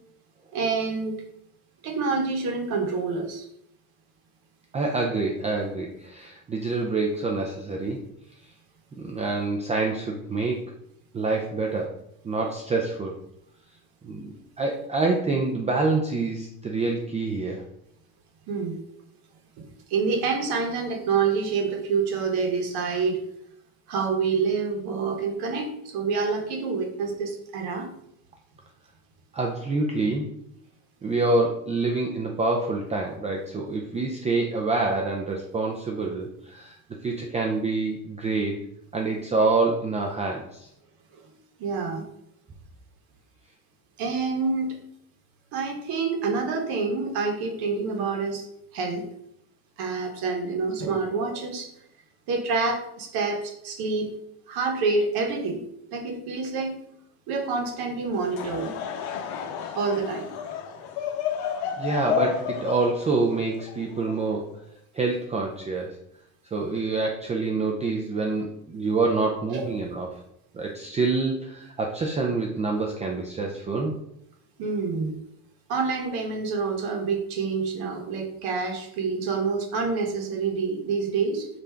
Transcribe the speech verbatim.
and technology shouldn't control us. I agree. I agree. Digital breaks are necessary, and science should make life better, not stressful. Mm, I I think the balance is the real key here. Hmm. In the end, science and technology shape the future. They decide how we live, work, and connect. So we are lucky to witness this era. Absolutely, we are living in a powerful time, right? So if we stay aware and responsible, the future can be great, and it's all in our hands. Yeah. And I think another thing I keep thinking about is health apps and you know smart watches. They track steps, sleep, heart rate, everything. Like it feels like we're constantly monitored all the time. Yeah, but it also makes people more health conscious. So you actually notice when you are not moving enough, right? Still, obsession with numbers can be stressful. Hmm. Online payments are also a big change now. Like cash feels almost unnecessary the- these days.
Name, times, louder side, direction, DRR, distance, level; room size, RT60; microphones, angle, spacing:
voice 1, 0.5-1.1 1.8-3.5 18.5-18.8 19.6-23.2 23.9-27.9 41.1-41.2 41.6-42.0 44.0-44.8 45.5-48.5 48.7-49.0 49.8-51.7 52.3-54.1 54.5-55.6 55.9-56.8 57.3-58.8 59.8-60.3 69.5-70.0 74.6-75.2 75.7-81.5, right 4 dB, 70° right, 2 dB, 1.0 m, -27 dB
voice 2, 4.7-8.0 9.0-10.7 11.1-12.0 12.2-13.1 14.0-17.6 29.3-30.3 31.0-36.8 37.0-38.6 38.9-40.7 61.8-64.5 64.9-66.0 66.5-70.2 70.5-74.0, right 3 dB, 20° right, 0 dB, 0.4 m, -26 dB
Laughter / Crowd, 58.1-64.6, left 8 dB, 80° left, 0.7 m, -32 dB
3.4 x 2.6 x 4.4 m, 0.76 s
cardioid pair, 120°, 39 cm